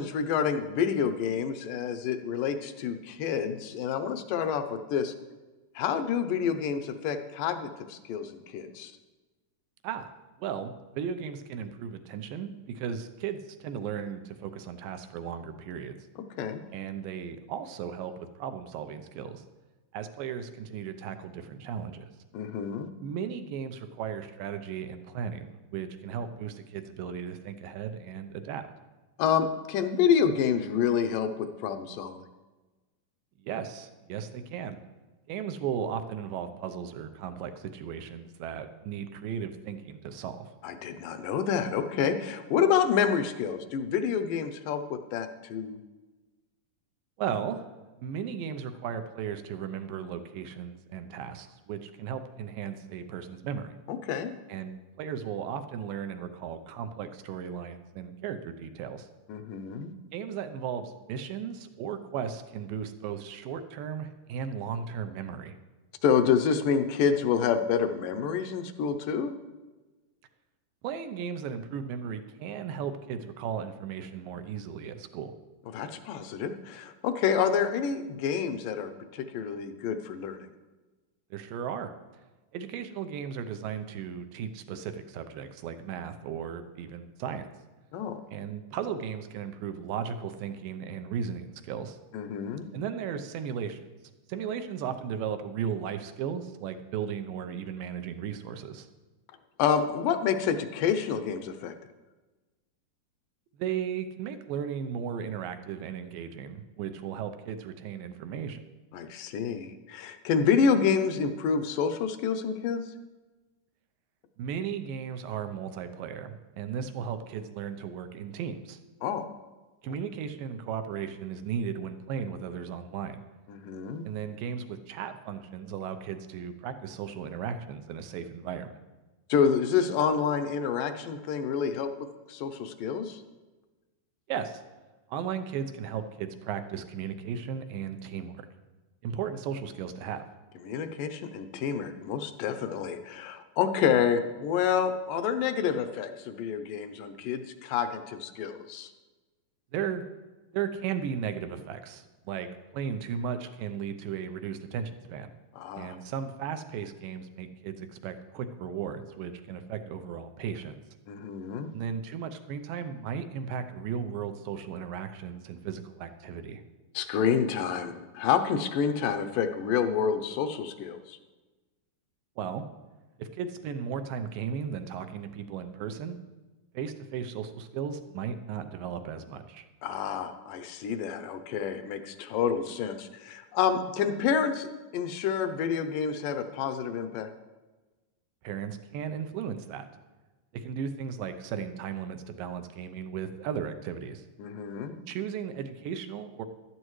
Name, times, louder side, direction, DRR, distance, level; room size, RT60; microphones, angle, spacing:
voice 1, 0.0-5.1 5.8-8.9 16.4-16.7 22.3-22.9 29.2-32.2 40.6-45.8 53.9-54.3 59.3-60.0 66.0-69.3 75.7-80.5 87.9-88.2 92.1-92.7 99.6-101.7 108.9-112.8 119.0-119.3 119.9-120.0 123.5-124.1 129.3-131.9 132.3-133.2 140.6-148.9 155.6-156.0 161.1-161.7 166.9-171.2 179.8-187.3 194.4-195.0, left 7 dB, 80° left, 8 dB, 2.3 m, -28 dB
voice 2, 10.4-16.0 16.7-19.4 19.9-22.1 23.0-28.6 33.4-34.8 35.3-40.5 47.2-47.7 47.9-53.7 54.5-59.1 60.1-65.5 70.8-75.3 81.3-81.9 82.5-87.5 88.3-92.0 92.7-93.8 94.3-98.9 103.5-108.6 114.4-118.8 119.8-123.2 124.0-128.7 134.3-134.6 135.1-138.4 139.0-140.2 149.7-150.0 150.5-155.3 155.8-160.8 161.7-166.6 172.4-172.7 173.2-176.2 176.7-179.7 188.4-189.9 190.5-194.3 195.1-196.5, right 7 dB, 85° right, 8 dB, 2.5 m, -36 dB
16.5 x 12.5 x 3.1 m, 1.2 s
omnidirectional pair, 3.9 m